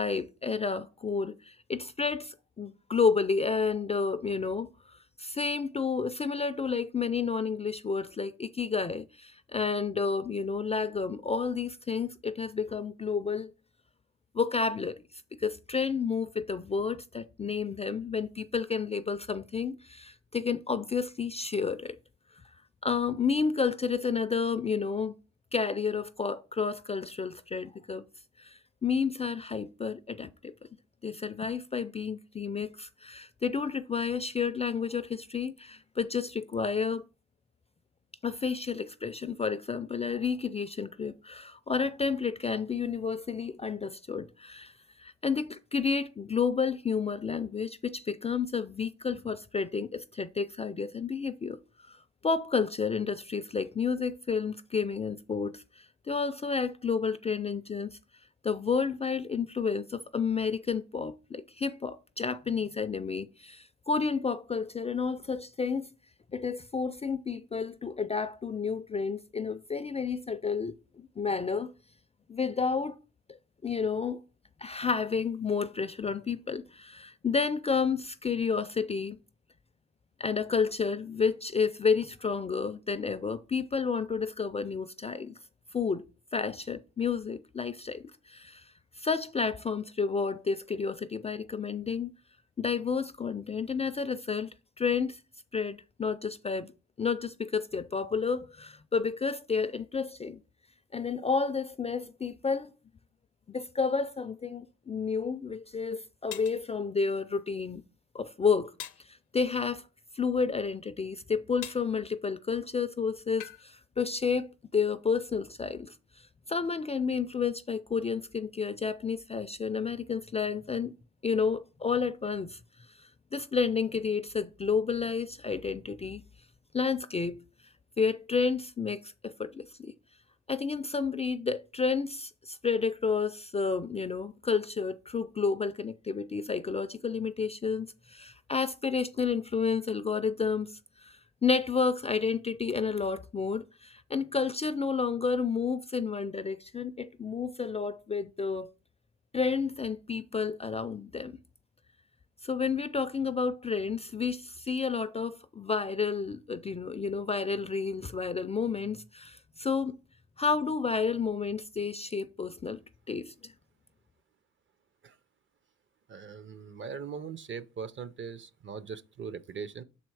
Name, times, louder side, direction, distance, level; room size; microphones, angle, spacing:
voice 1, 0.0-13.5 14.3-22.0 22.8-25.2 25.5-28.0 28.4-30.5 31.0-37.0 38.2-51.6 51.9-52.0 52.2-58.0 58.4-65.9 66.3-71.7 72.3-72.9 73.6-74.2 74.6-79.2 80.2-85.3 85.7-86.1 86.3-92.1 92.6-95.2 95.5-96.7 97.0-100.4 100.9-102.7 103.5-107.8 108.1-108.7 109.0-109.9 110.1-120.9 121.2-126.2 126.7-127.4 128.0-129.9 130.5-148.7 149.3-151.4 152.4-160.0 160.4-162.8 163.1-163.5, left 5 dB, 20° left, 0.3 m, -31 dB
sound 1, 105.2-105.3 106.3-106.6 108.8-109.1 111.6-111.9 113.4-113.6, left 12 dB, 80° left, 0.7 m, -42 dB
voice 2, 166.1-169.8, right 6 dB, 40° right, 0.6 m, -40 dB
6.0 x 4.2 x 4.6 m
cardioid pair, 90°, 30 cm